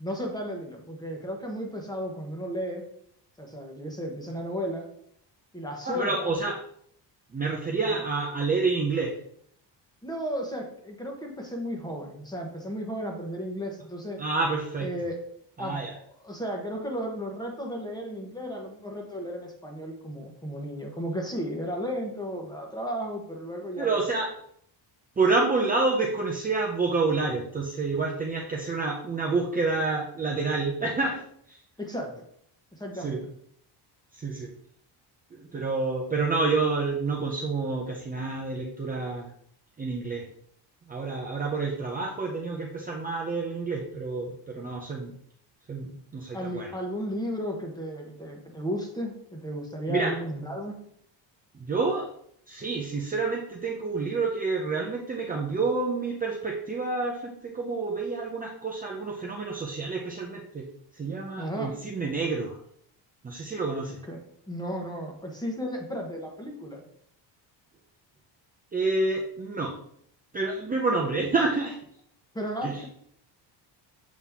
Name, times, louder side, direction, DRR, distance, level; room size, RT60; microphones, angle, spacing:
voice 1, 0.0-2.8 3.4-4.9 5.5-6.3 7.9-8.0 10.0-14.2 14.8-15.2 15.6-15.8 16.2-24.0 31.8-32.2 32.7-33.3 46.3-50.8 61.4-61.8 64.1-64.2 64.5-66.8 72.3-72.9, equal, 10° left, 1 dB, 1.1 m, -34 dB
voice 2, 5.8-6.5 7.3-9.1 14.2-14.9 15.6-15.9 23.8-24.3 25.2-31.2 31.5-31.6 33.0-33.2 34.1-34.5 35.3-39.3 39.8-40.3 40.9-45.1 45.7-46.7 49.9-50.1 51.5-52.1 52.5-60.7 60.9-62.6 63.2-64.0 68.7-69.7 70.3-71.8 72.6-72.8, right 3 dB, 20° right, -1 dB, 0.6 m, -28 dB
7.2 x 4.2 x 3.6 m, 0.68 s
cardioid pair, 150°, 46 cm